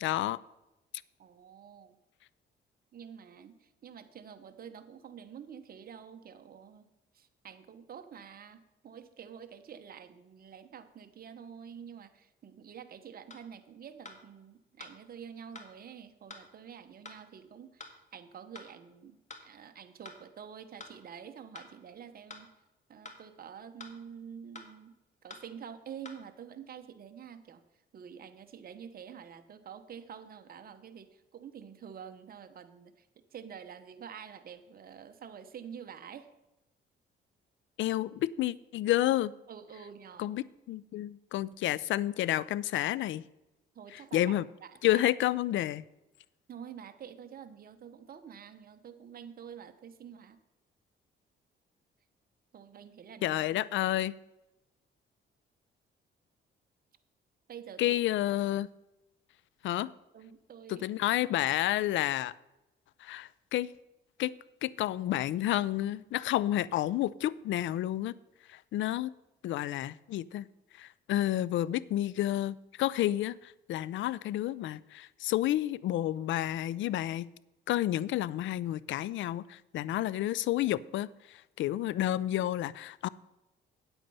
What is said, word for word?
Đó. Ồ. Nhưng mà nhưng mà trường hợp của tôi nó cũng không đến mức như thế đâu, kiểu ảnh cũng tốt mà, mỗi cái mỗi cái chuyện là ảnh lén đọc người kia thôi. Nhưng mà ý là cái chị bạn thân này cũng biết là ảnh với tôi yêu nhau rồi ấy. Hồi mà tôi với ảnh yêu nhau thì cũng ảnh có gửi ảnh à, ảnh chụp của tôi cho chị đấy, xong hỏi chị đấy là xem à, tôi có có xinh không. Ê, nhưng mà tôi vẫn cay chị đấy nha, kiểu gửi ảnh cho chị đấy như thế, hỏi là tôi có ok không, xong rồi bả bảo cái gì cũng bình thường, xong rồi còn trên đời làm gì có ai mà đẹp uh, xong rồi xinh như bả ấy. Eo Pick Me Girl. Ừ ừ nhỏ. Con Pick Me Girl, con trà xanh trà đào cam sả này. Thôi chắc là vậy mà bạn chưa thấy có vấn đề. Thôi bà tệ tôi chứ, người yêu tôi cũng tốt mà, người yêu tôi cũng banh tôi và tôi xinh mà. Thôi banh thế là trời đất ơi. Bây giờ cái tôi... uh... hả tôi, tôi... tôi tính nói bà là cái cái cái con bạn thân nó không hề ổn một chút nào luôn á. Nó gọi là gì ta, ờ, vừa Pick Me Girl, có khi á là nó là cái đứa mà xúi bồn bà với bà. Có những cái lần mà hai người cãi nhau là nó là cái đứa xúi giục á, kiểu đơm vô là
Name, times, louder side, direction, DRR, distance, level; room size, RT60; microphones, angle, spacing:
voice 1, 0.0-0.4 37.8-39.3 40.2-43.2 44.1-44.4 44.8-45.8 53.2-54.1 57.8-58.7 59.6-59.9 60.7-62.3 63.0-63.7 64.2-64.3 64.6-68.1 68.5-69.1 69.4-70.5 70.8-77.3 77.7-83.1, left 14 dB, 75° left, 20 dB, 0.4 m, -30 dB
voice 2, 1.2-2.0 2.9-6.9 7.1-22.5 22.9-25.0 25.2-27.6 27.9-36.3 39.5-40.3 43.7-45.0 46.5-50.4 52.5-53.3 57.5-58.0 60.1-60.9, right 8 dB, 50° right, 8 dB, 0.9 m, -48 dB
sound 1, 13.3-13.4 14.0-14.2 14.8-15.0 15.5-15.7 16.3-16.4 17.0-17.2 17.8-17.9 18.5-18.7 19.3-19.4 20.0-20.2 20.8-21.0 21.5-21.7 22.3-22.4 23.0-23.2 23.8-24.0 24.5-24.7 25.3-25.5 26.0-26.2, left 3 dB, 35° left, 1.8 m, -47 dB
9.0 x 8.0 x 5.5 m, 0.96 s
cardioid pair, 90°, 20 cm